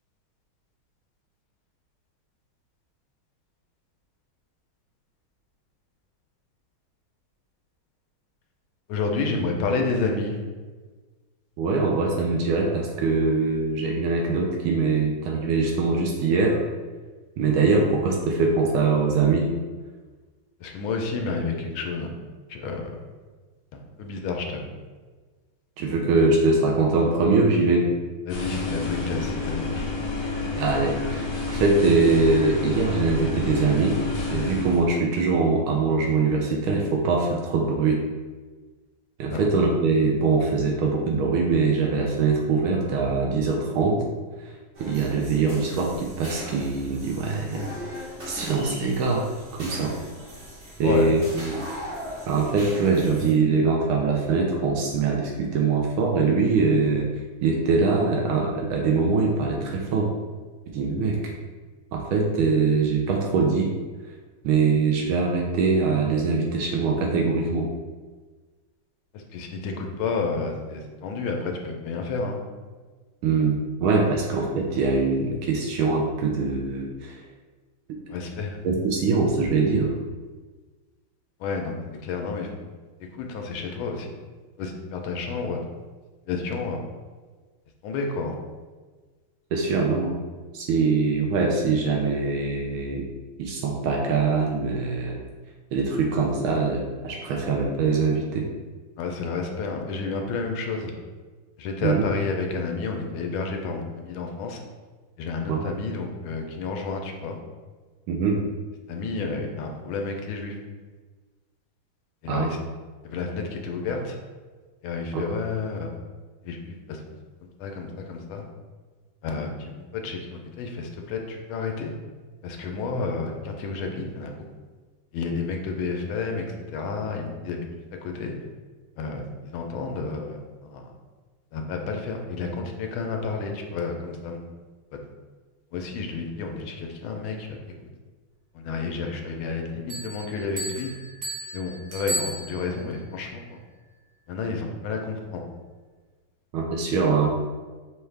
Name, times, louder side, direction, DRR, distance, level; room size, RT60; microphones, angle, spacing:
voice 1, 8.9-10.4 20.6-22.1 22.5-23.0 23.7-24.7 28.3-29.9 39.3-39.4 50.8-51.1 69.1-72.4 78.1-78.6 81.4-82.7 83.1-84.3 84.6-85.6 86.3-86.8 87.8-88.4 99.0-100.9 101.6-104.6 105.2-107.4 108.9-110.6 112.2-112.6 113.0-114.2 114.8-116.0 116.4-117.0 117.6-118.4 119.2-121.9 122.4-124.4 125.1-127.7 128.0-128.4 129.0-130.9 131.5-134.4 135.7-137.6 138.5-140.9 141.5-143.6 144.3-145.5, left 4 dB, 80° left, 3 dB, 1.3 m, -30 dB
voice 2, 11.6-16.6 17.4-19.5 25.8-27.9 30.6-34.0 34.3-38.0 39.2-44.0 44.4-44.5 44.8-47.7 47.9-49.3 49.5-49.9 50.8-51.6 52.3-57.1 57.4-60.1 60.7-61.3 61.9-63.7 64.4-67.7 73.2-77.2 77.9-78.0 78.6-79.9 89.5-90.2 90.5-93.1 93.4-95.3 95.7-98.5 101.8-102.1 105.5-105.7 108.1-108.4 112.3-112.5 115.1-115.2 146.5-147.3, right 4 dB, 80° right, 0 dB, 1.4 m, -23 dB
sound 1, 28.3-34.8, left 3 dB, 60° left, 0.9 m, -29 dB
sound 2, 44.7-53.3, equal, 40° right, 1.2 m, -39 dB
Bell, 139.9-143.0, right 1 dB, 60° right, 1.2 m, -34 dB
5.5 x 2.3 x 3.2 m, 1.4 s
omnidirectional pair, 2.4 m